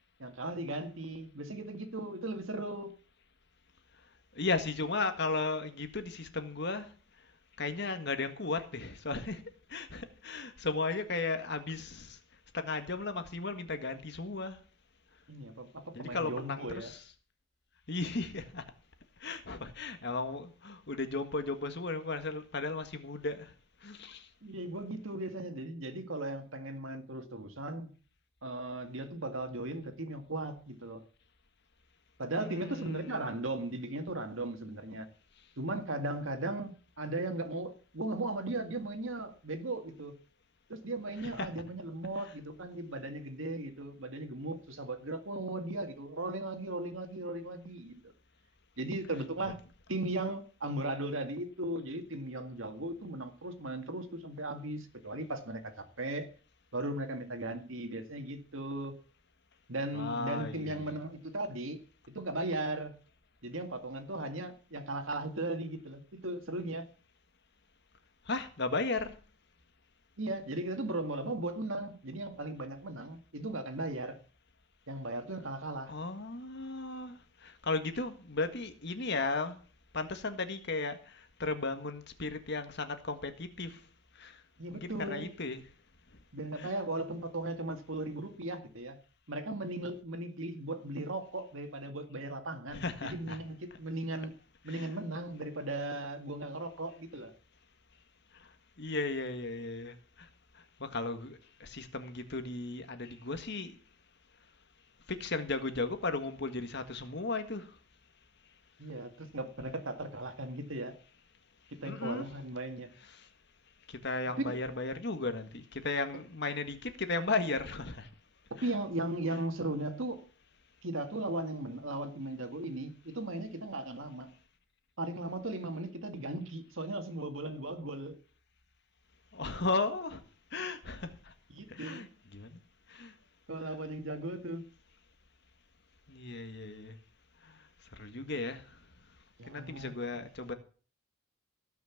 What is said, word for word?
yang kalah diganti. Biasanya gitu-gitu, itu lebih seru. Iya sih, cuma kalau gitu di sistem gua kayaknya nggak ada yang kuat deh, soalnya semuanya kayak habis setengah jam lah maksimal minta ganti semua. Ini apa, apa Jadi pemain kalau menang jompo ya? terus, iya, emang udah jompo-jompo semua, padahal padahal masih muda. Iya, gua gitu biasanya. Jadi jadi kalau yang pengen main terus-terusan, eh, dia tuh bakal join ke tim yang kuat gitu loh. Padahal timnya tuh sebenarnya Hmm, random, dibikinnya tuh random sebenarnya. Cuman kadang-kadang ada yang nggak mau, gua nggak mau sama dia, dia mainnya bego gitu. Terus dia mainnya, ah dia mainnya lemot gitu kan, dia badannya gede gitu, badannya gemuk, susah buat gerak, gua nggak mau dia gitu. Rolling lagi, rolling lagi, rolling lagi gitu. Jadi terbentuklah tim yang amburadul tadi itu. Jadi tim yang jago itu menang terus, main terus tuh sampai habis. Kecuali pas mereka capek, baru mereka minta ganti. Biasanya gitu. Dan dan ah tim iya yang iya. menang itu tadi itu nggak bayar. Jadi yang patungan tuh hanya yang kalah-kalah itu tadi gitu loh. Itu serunya. Hah, nggak bayar? Iya, jadi kita tuh berlomba-lomba buat menang. Jadi yang paling banyak menang itu nggak akan bayar. Yang bayar tuh yang kalah-kalah. Oh, kalau gitu berarti ini ya, pantesan tadi kayak terbangun spirit yang sangat kompetitif. Iya Mungkin karena betul. itu ya. Dan katanya walaupun potongnya cuma sepuluh ribu rupiah gitu ya, mereka mending mending pilih buat beli rokok daripada buat bayar lapangan. Jadi mendingan mendingan mendingan menang daripada gua nggak ngerokok gitu loh. Iya iya iya iya. iya. Wah kalau sistem gitu di ada di gua sih fix yang jago-jago pada ngumpul jadi satu semua itu. Iya, terus nggak mereka tak terkalahkan gitu ya. Kita yang Mm-mm. kewalahan mainnya. Kita yang Tapi bayar-bayar juga nanti. Kita yang mainnya dikit, kita yang bayar. tapi yang yang yang serunya tuh kita tuh lawan yang men- lawan tim yang jago ini itu mainnya kita nggak akan lama. Paling lama tuh lima menit kita diganti. Soalnya langsung bobolan dua gol Oh, gitu. gimana? Kalau lawan yang jago tuh Iya iya iya. Seru juga ya. Mungkin nanti bisa ya gue coba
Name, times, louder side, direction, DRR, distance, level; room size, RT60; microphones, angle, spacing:
voice 1, 0.2-2.9 15.3-16.9 24.4-27.9 28.4-31.0 32.2-35.1 35.6-40.2 40.7-48.1 48.8-49.6 49.9-56.3 56.7-58.9 59.7-61.8 62.1-63.0 63.4-66.8 70.2-74.2 74.9-75.9 84.6-85.3 86.3-89.0 89.3-94.3 94.6-97.3 108.8-110.9 111.8-112.9 114.3-114.6 118.6-120.2 120.8-124.3 125.0-128.2 131.5-132.1 133.5-134.7 139.4-139.9, right 2 dB, 70° right, 7 dB, 2.1 m, -37 dB
voice 2, 4.0-7.3 7.6-12.2 12.5-14.6 15.9-17.0 17.9-18.7 19.2-23.5 23.8-24.3 32.3-33.4 41.2-41.5 59.9-60.9 68.2-69.2 75.9-79.6 79.9-83.9 84.1-84.4 84.7-85.6 86.1-86.2 86.5-86.8 92.7-93.4 94.7-95.0 98.3-100.3 100.5-103.8 105.1-107.8 111.8-112.3 113.0-113.3 113.9-118.1 118.6-118.7 129.3-130.2 130.5-131.3 131.7-132.6 132.9-133.2 136.1-137.0 137.4-139.2 139.5-140.5, left 3 dB, 55° left, 9 dB, 1.7 m, -36 dB
18.0 x 6.2 x 7.3 m, 0.39 s
head